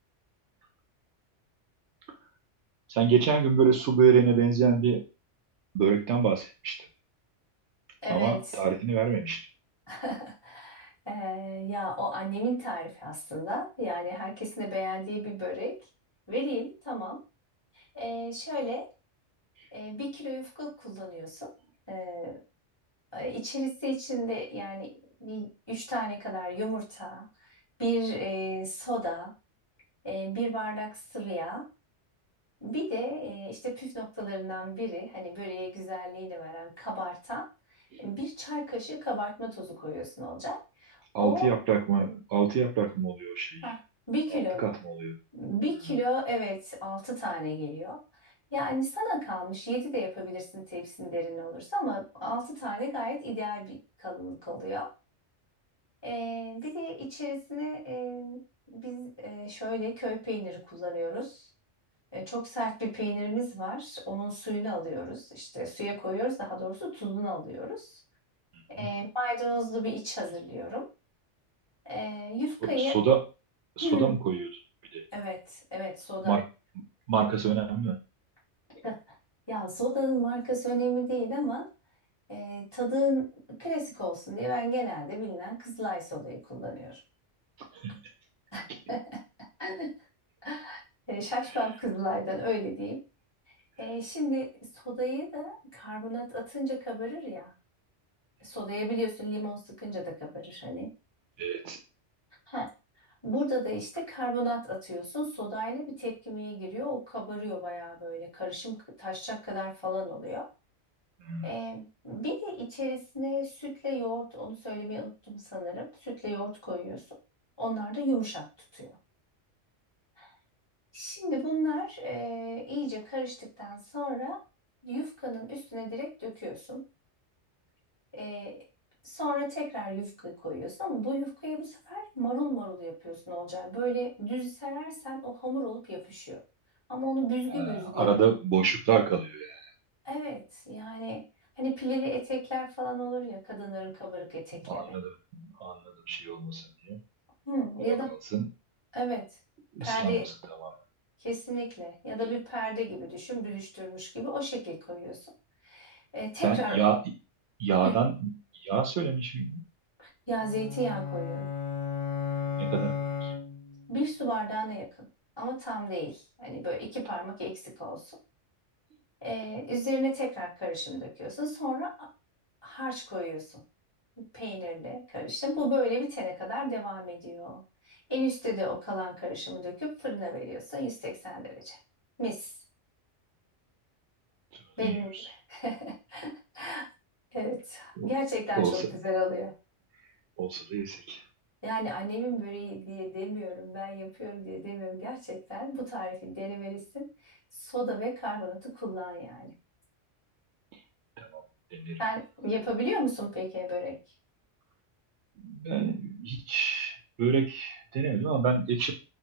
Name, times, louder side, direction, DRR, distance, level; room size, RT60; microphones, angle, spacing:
voice 1, 2.9-5.0 5.7-6.9 8.1-9.5 37.9-38.0 41.1-43.7 44.3-45.2 68.8-68.9 72.8-73.2 73.8-74.5 74.9-75.0 76.2-76.4 77.1-78.0 87.7-88.0 101.4-101.8 111.2-111.5 137.5-139.6 144.7-145.8 146.1-146.6 146.9-147.0 147.8-148.0 148.3-148.4 149.8-150.2 150.6-150.7 156.4-157.0 157.6-158.3 158.6-159.6 162.6-162.9 163.2-163.3 184.8-185.2 188.0-188.1 188.6-188.8 190.4-191.2 201.2-201.4 201.7-202.0 205.4-208.9, right 7 dB, 75° right, 4 dB, 0.8 m, -27 dB
voice 2, 8.0-8.4 9.9-15.7 16.3-17.2 17.9-18.9 19.7-21.5 21.9-22.3 23.1-24.9 25.2-27.2 27.8-29.3 30.0-31.7 32.6-37.4 38.0-41.5 43.6-43.8 44.1-44.7 45.3-54.9 56.0-58.4 58.7-61.5 62.1-68.0 68.7-70.8 71.8-72.9 73.8-74.2 75.1-76.4 78.8-79.0 79.5-81.7 82.3-83.3 83.6-87.0 88.5-88.6 88.9-89.2 89.6-89.9 90.4-90.8 91.1-93.0 93.8-97.5 98.4-100.9 102.5-102.7 103.2-110.5 111.4-117.0 117.6-118.5 118.7-118.9 120.2-120.3 120.9-124.4 124.8-126.8 128.1-128.6 129.0-136.4 136.9-138.2 140.0-141.2 141.6-144.9 147.4-148.1 148.9-149.2 149.8-150.3 151.2-155.2 155.6-156.8 157.8-158.0 160.0-161.5 163.9-164.9 165.4-168.0 169.2-172.1 172.6-173.6 174.3-177.6 177.9-181.8 182.2-182.5 184.8-186.9 187.3-189.5 191.6-199.5 202.0-203.9, equal, 20° left, -7 dB, 1.4 m, -34 dB
sound 1, 160.4-163.9, left 7 dB, 60° left, 0.4 m, -34 dB
2.6 x 2.5 x 2.8 m, 0.29 s
omnidirectional pair, 1.2 m